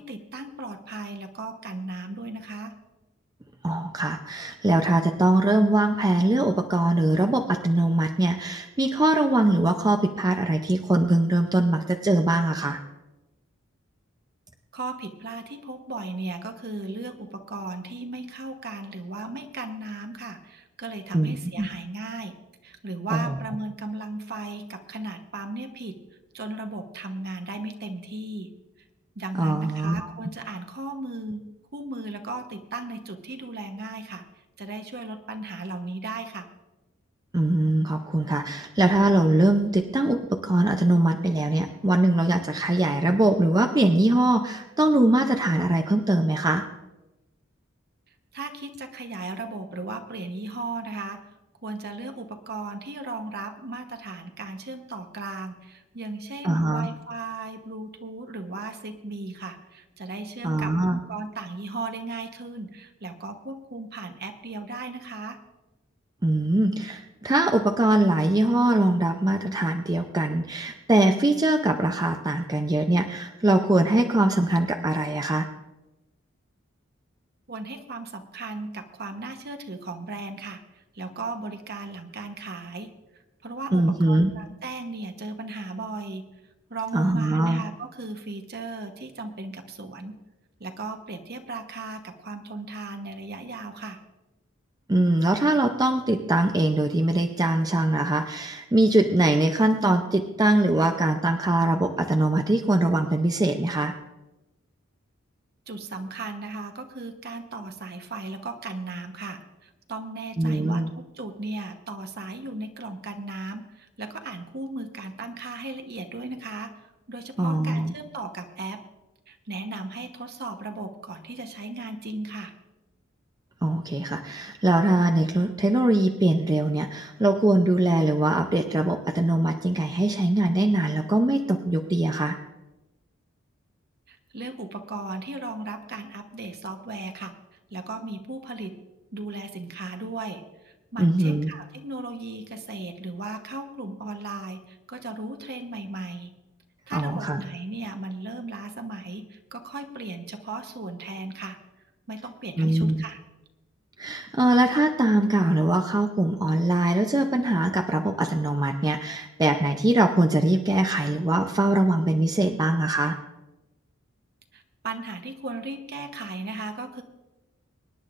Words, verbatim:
ติดตั้งปลอดภัยแล้วก็กันน้ำด้วยนะคะ อ๋อค่ะแล้วถ้าจะต้องเริ่มวางแผนเลือกอุปกรณ์หรือระบบอัตโนมัติเนี่ยมีข้อระวังหรือว่าข้อผิดพลาดอะไรที่คนเพิ่งเริ่มต้นมักจะเจอบ้างอะค่ะข้อผิดพลาดที่พบบ่อยเนี่ยก็คือเลือกอุปกรณ์ที่ไม่เข้ากันหรือว่าไม่กันน้ำค่ะก็เลยอืทำให้เสียหายมง่ายหรืออ๋ว่าประอเมินกำลังไฟกับขนาดปั๊มเนี่ยผิดจนระบบทำงานได้ไม่เต็มที่ดังอ๋นั้นนะคะอ ควรจะอ่านข้อมือคู่มือแล้วก็ติดตั้งในจุดที่ดูแลง่ายค่ะจะได้ช่วยลดปัญหาเหล่านี้ได้ค่ะ อืมขอบคุณค่ะแล้วถ้าเราเริ่มติดตั้งอุปกรณ์อัตโนมัติไปแล้วเนี่ยวันหนึ่งเราอยากจะขยายระบบหรือว่าเปลี่ยนยี่ห้อต้องดูมาตรฐานอะไรเพิ่มเติมไหมคะถ้าคิดจะขยายระบบหรือว่าเปลี่ยนยี่ห้อนะคะควรจะเลือกอุปกรณ์ที่รองรับมาตรฐานการเชื่อมต่อกลางอย่างเช่น อะฮะ Wi-Fi Bluetooth หรือว่า ซิกส์ บี ค่ะจะได้เชื่ออ๋อมกับอุปกรณ์ต่างยี่ห้อได้ง่ายขึ้นแล้วก็ควบคุมผ่านแอปเดียวได้นะคะ อืมถ้าอุปกรณ์หลายยี่ห้อรองรับมาตรฐานเดียวกันแต่ฟีเจอร์กับราคาต่างกันเยอะเนี่ยเราควรให้ความสำคัญกับอะไรอะคะควรให้ความสำคัญกับความน่าเชื่อถือของแบรนด์ค่ะแล้วก็บริการหลังการขายเพราะว่าอุปกอือฮึรณ์กลางแจ้งเนี่ยเจอปัญหาบ่อยรองอ๋ลงมานะคะอ ก็คือฟีเจอร์ที่จำเป็นกับสวนแล้วก็เปรียบเทียบราคากับความทนทานในระยะยาวค่ะ อืมแล้วถ้าเราต้องติดตั้งเองโดยที่ไม่ได้จ้างช่างนะคะมีจุดไหนในขั้นตอนติดตั้งหรือว่าการตั้งค่าระบบอัตโนมัติที่ควรระวังเป็นพิเศษไหมคะจุดสำคัญนะคะก็คือการต่อสายไฟแล้วก็กันน้ำค่ะต้องแน่อืใจว่ามทุกจุดเนี่ยต่อสายอยู่ในกล่องกันน้ำแล้วก็อ่านคู่มือการตั้งค่าให้ละเอียดด้วยนะคะโดยเฉอ๋อพาะการเชื่อมต่อกับแอปแนะนำให้ทดสอบระบบก่อนที่จะใช้งานจริงค่ะ โอเคค่ะแล้วถ้าเทคโนเทคโนโลยีเปลี่ยนเร็วเนี่ยเราควรดูแลหรือว่าอัปเดตระบบอัตโนมัติยังไงให้ใช้งานได้นานแล้วก็ไม่ตกยุคดีอะคะเลือกอุปกรณ์ที่รองรับการอัปเดตซอฟต์แวร์ค่ะ แล้วก็มีผู้ผลิตดูแลสินค้าด้วยหมั่นอือฮึเช็คข่าวเทคโนโลยีเกษตรหรือว่าเข้ากลุ่มออนไลน์ก็จะรู้เทรนด์ใหม่ๆ ถ้าอ๋อค่ะ ระบบไหนเนี่ยมันเริ่มล้าสมัยก็ค่อยเปลี่ยนเฉพาะส่วนแทนค่ะไม่ต้องเปลี่ยนอืทั้งชุดค่ะ มเออแล้วถ้าตามข่าวหรือว่าเข้ากลุ่มออนไลน์แล้วเจอปัญหากับระบบอัตโนมัติเนี่ยแบบไหนที่เราควรจะรีบแก้ไขหรือว่าเฝ้าระวังเป็นพิเศษบ้างอะคะปัญหาที่ควรรีบแก้ไขนะคะก็คือ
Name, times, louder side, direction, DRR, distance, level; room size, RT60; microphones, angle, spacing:
voice 1, 0.0-2.7 14.7-22.3 22.6-26.0 26.3-28.5 29.1-31.4 31.7-34.2 34.6-36.5 48.3-51.2 51.6-65.4 77.5-82.9 83.4-86.2 86.7-90.2 90.6-94.0 105.7-110.8 111.1-118.8 119.3-122.5 134.1-137.3 137.7-138.7 139.1-146.3 146.9-151.6 152.1-153.2 164.5-167.0, right 3 dB, 50° right, 6 dB, 1.0 m, -36 dB
voice 2, 3.6-12.8 21.1-21.7 23.1-23.4 29.4-30.1 37.3-46.6 56.4-56.9 60.4-61.0 66.2-75.5 83.7-84.3 86.9-87.6 94.9-103.9 110.4-110.9 117.4-117.9 123.6-132.4 141.0-141.5 146.9-147.4 152.6-153.0 154.0-163.2, right 1 dB, 20° right, 5 dB, 0.6 m, -22 dB
24.5 x 10.5 x 2.5 m, 1.0 s
head